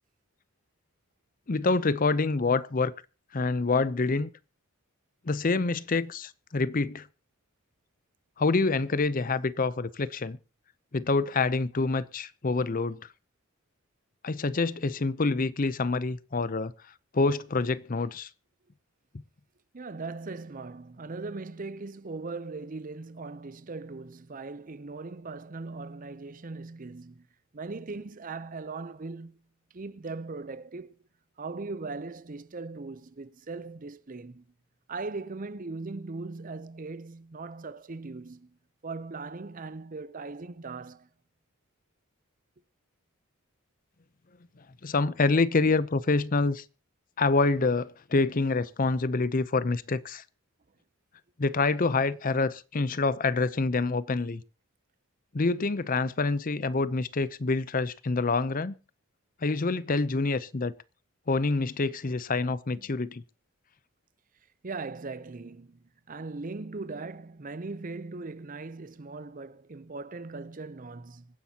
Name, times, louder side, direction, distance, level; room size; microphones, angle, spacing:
voice 1, 1.5-2.9 3.3-4.3 5.2-7.1 8.4-10.4 10.9-13.1 14.2-16.7 17.1-18.3 44.8-46.6 47.2-50.2 51.4-54.4 55.3-58.8 59.4-60.7 61.3-63.2, left 3 dB, 40° left, 0.6 m, -26 dB
voice 2, 19.7-27.3 27.5-29.4 29.7-30.9 31.4-34.4 34.9-38.6 38.8-41.1 64.6-71.3, right 3 dB, 40° right, 0.6 m, -39 dB
25.5 x 10.0 x 2.9 m
head